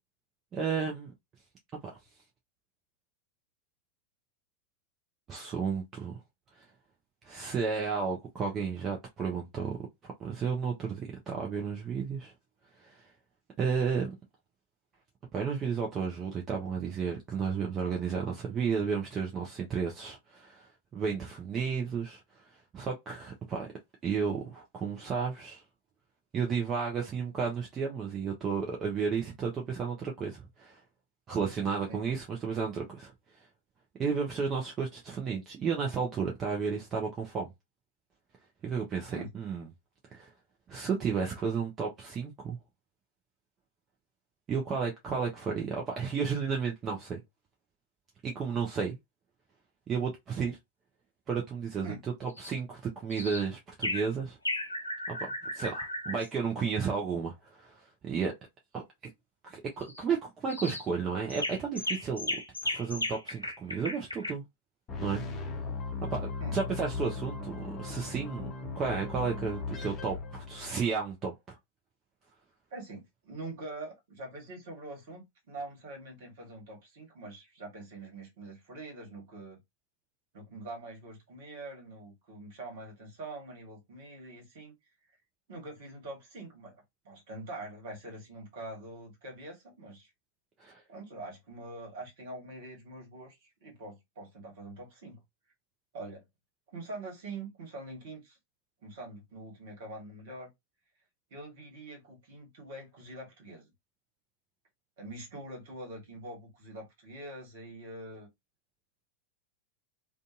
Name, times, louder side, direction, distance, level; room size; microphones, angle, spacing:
voice 1, 0.5-1.1 5.3-6.2 7.2-9.8 10.0-12.3 12.8-13.1 13.6-14.1 15.3-22.5 22.7-23.7 24.0-25.6 26.3-30.8 31.3-33.1 34.0-37.5 38.6-39.6 40.1-40.3 40.7-42.6 44.5-47.2 48.2-49.0 49.9-50.6 51.3-51.9 52.2-54.4 55.1-55.2 55.5-58.3 58.7-58.8 59.4-62.4 62.6-64.4 65.0-65.2 66.1-68.5 68.8-71.6 90.6-90.8, right 6 dB, 25° right, 0.6 m, -32 dB
sound 1, 52.3-52.5 53.1-53.5 53.8-54.1 54.4-56.3 59.8-60.0 60.5-60.9 61.3-64.3, left 1 dB, 85° left, 0.5 m, -35 dB
sound 2, 64.9-71.0, left 3 dB, 25° left, 0.7 m, -38 dB
voice 2, 72.7-79.6 80.3-84.7 85.5-90.1 90.9-95.2 95.9-96.2 96.7-98.4 98.8-100.5 101.3-103.7 105.0-108.3, right 2 dB, 55° right, 1.5 m, -44 dB
2.5 x 2.3 x 2.5 m
figure-of-eight pair, 90°, 0 cm